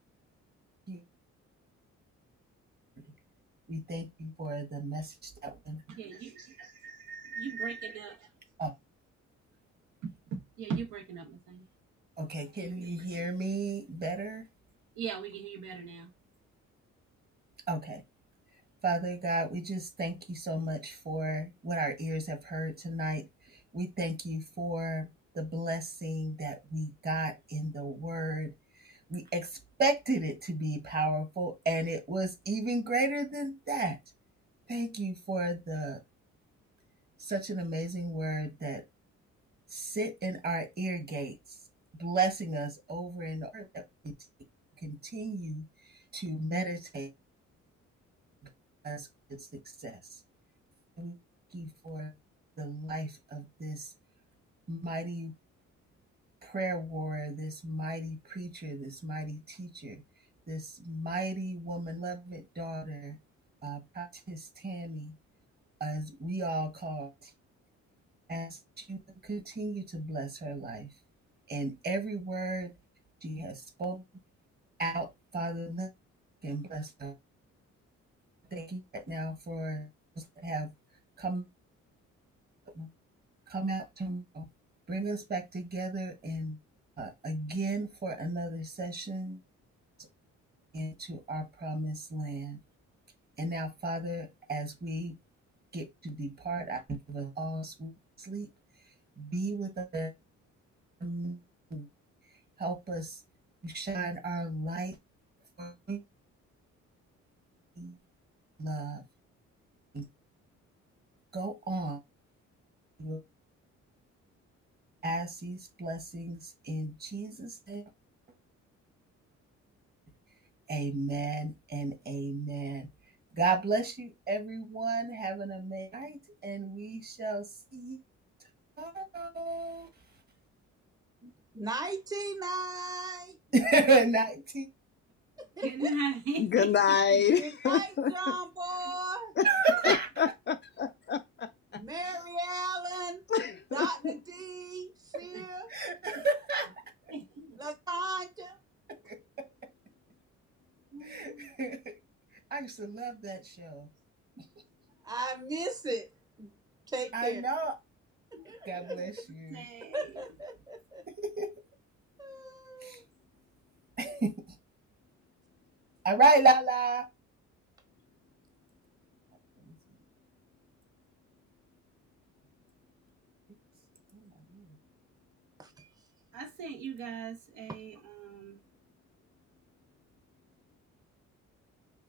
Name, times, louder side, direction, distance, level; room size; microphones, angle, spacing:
voice 1, 3.7-5.8 8.6-8.7 12.2-14.4 17.7-18.0 18.8-23.3 23.7-25.1 25.3-28.5 29.1-34.0 34.7-36.0 37.2-38.8 39.7-41.3 42.0-43.8 44.8-45.6 46.1-47.1 48.8-49.5 49.8-50.0 51.0-51.1 51.5-52.1 52.6-53.9 54.7-55.3 56.4-60.0 60.5-63.2 63.6-65.1 65.8-67.3 68.3-70.9 71.5-72.7 73.2-74.0 74.8-75.9 76.4-77.1 78.5-79.9 80.2-80.7 81.2-81.4 82.7-82.9 83.5-84.5 84.9-86.6 87.0-89.4 90.7-92.6 93.4-95.1 95.7-97.9 98.2-98.5 99.2-100.1 101.0-101.4 101.7-101.9 102.6-103.2 103.6-104.9 105.6-106.0 107.8-107.9 108.6-109.0 109.9-110.1 111.3-112.0 113.0-113.2 115.0-117.8 120.7-122.9 123.3-127.4 127.7-128.0 128.8-129.9 133.5-134.7 139.4-140.2 145.7-146.7 149.0-149.5 151.0-152.0 152.5-153.9 157.1-157.7 158.7-159.6 161.2-161.5 162.8-163.0 164.0-164.3 166.0-167.1 174.1-174.2, right 2 dB, 30° right, 1.3 m, -33 dB
voice 2, 5.9-8.1 10.3-11.6 12.6-13.1 15.0-16.1 135.6-137.2 145.3-145.4 147.1-147.6 150.9-151.5 158.4-158.5 158.7-159.1 159.5-160.0 176.3-178.6, right 4 dB, 75° right, 1.0 m, -38 dB
voice 3, 131.2-133.4 135.4-135.9 137.4-139.3 141.7-143.2 143.7-145.7 147.6-148.6 155.0-156.1 156.4-156.5 156.9-157.4 158.3-159.0 159.9-161.0 162.2-163.0 175.6-175.9 177.7-177.8, right 2 dB, 15° right, 0.7 m, -37 dB
voice 4, 136.4-138.1 139.4-139.5 139.9-141.5 143.3-144.1, left 7 dB, 35° left, 0.4 m, -27 dB
5.7 x 2.4 x 2.5 m
cardioid pair, 90°, 30 cm